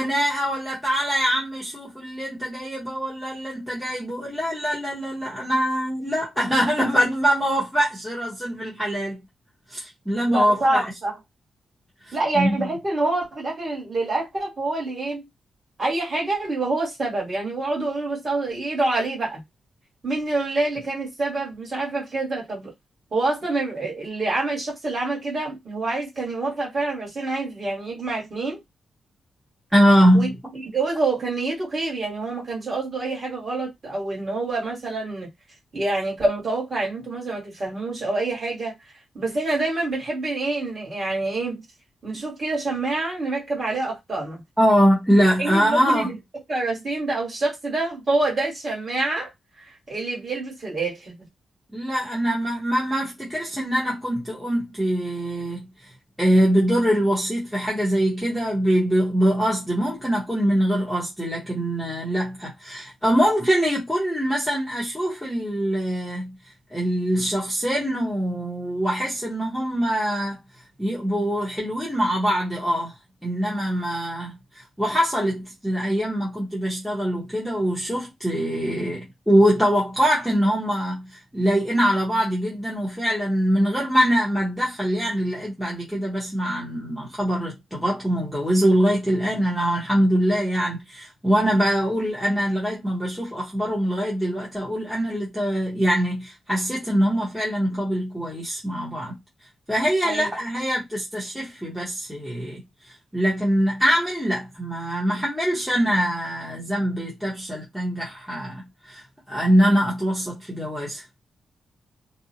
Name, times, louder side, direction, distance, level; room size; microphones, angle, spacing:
voice 1, 0.0-9.2 9.7-10.8 12.1-12.7 29.7-30.3 44.6-46.1 51.7-55.7 56.2-66.3 66.7-70.4 70.8-72.9 73.2-74.4 74.8-99.2 99.7-102.6 103.1-109.0 109.3-111.0, equal, ahead, 0.9 m, -23 dB
voice 2, 10.3-11.2 12.1-15.3 15.8-19.4 20.0-22.7 23.1-28.6 30.1-35.3 35.7-38.7 39.1-41.6 42.0-44.4 45.4-46.1 46.5-49.3 49.6-51.3 100.0-100.3, right 2 dB, 30° right, 1.4 m, -26 dB
2.6 x 2.1 x 2.7 m
wide cardioid pair, 175°, 0 cm